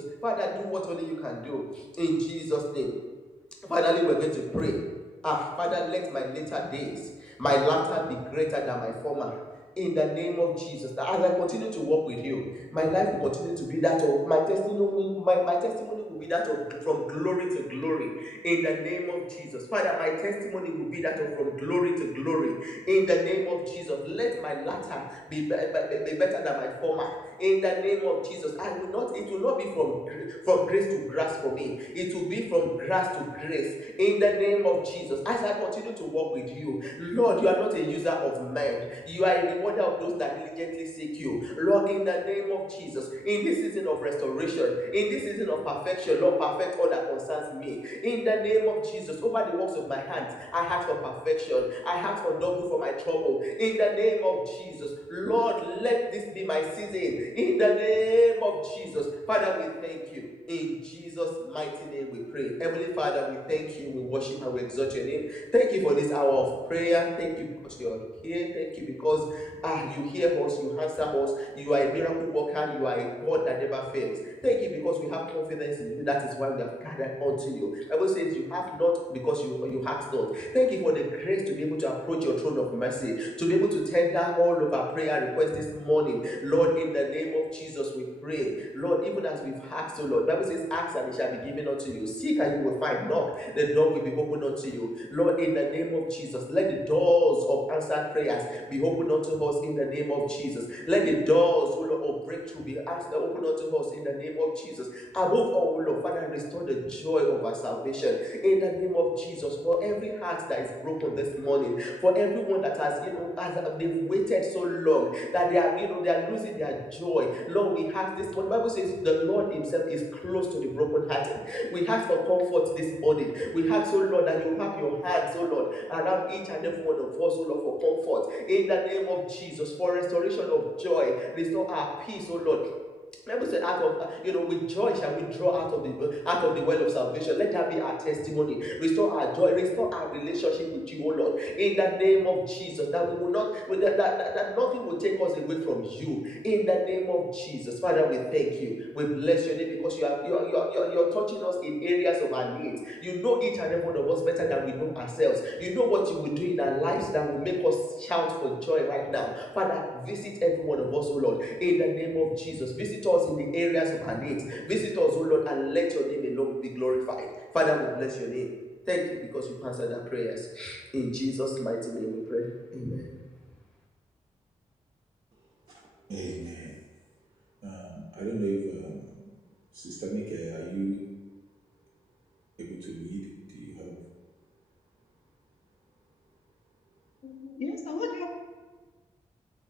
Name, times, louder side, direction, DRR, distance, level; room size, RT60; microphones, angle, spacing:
voice 1, 0.0-2.9 3.6-4.8 5.2-6.9 7.2-9.3 9.8-68.0 68.2-132.6 133.3-167.3 167.5-168.5 168.9-173.1, equal, 5° left, -1 dB, 0.6 m, -27 dB
voice 2, 176.1-176.7 177.6-179.2 179.7-181.0 182.6-184.0, right 2 dB, 50° right, -3 dB, 0.4 m, -35 dB
voice 3, 187.2-188.3, left 4 dB, 55° left, 3 dB, 0.4 m, -34 dB
3.4 x 2.1 x 2.4 m, 1.3 s
cardioid pair, 75°, 13 cm